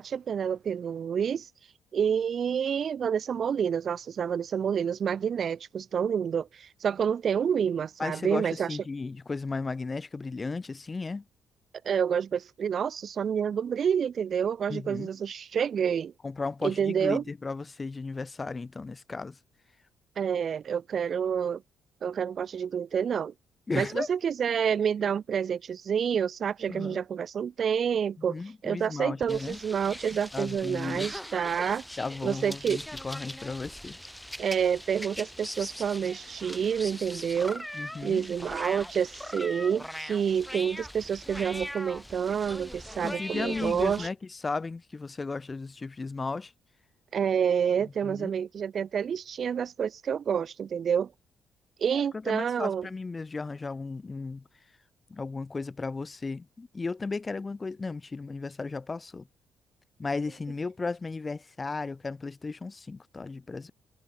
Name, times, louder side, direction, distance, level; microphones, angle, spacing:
voice 1, 0.0-1.5 1.9-8.7 11.8-16.1 16.6-17.2 20.2-21.6 22.0-23.3 23.7-31.8 32.2-32.8 34.4-37.6 38.0-44.1 47.1-51.1 51.8-52.9, right 7 dB, 55° right, 2.1 m, -28 dB
voice 2, 8.0-11.2 14.7-15.1 16.2-19.4 23.7-24.1 26.7-27.0 28.2-29.6 30.3-31.1 32.0-34.0 37.7-38.3 43.0-46.5 47.8-48.3 51.9-54.4 55.1-59.3 60.0-63.7, left 3 dB, 25° left, 1.8 m, -35 dB
sound 1, 29.2-44.1, equal, 5° left, 1.5 m, -41 dB
cardioid pair, 90°, 0 cm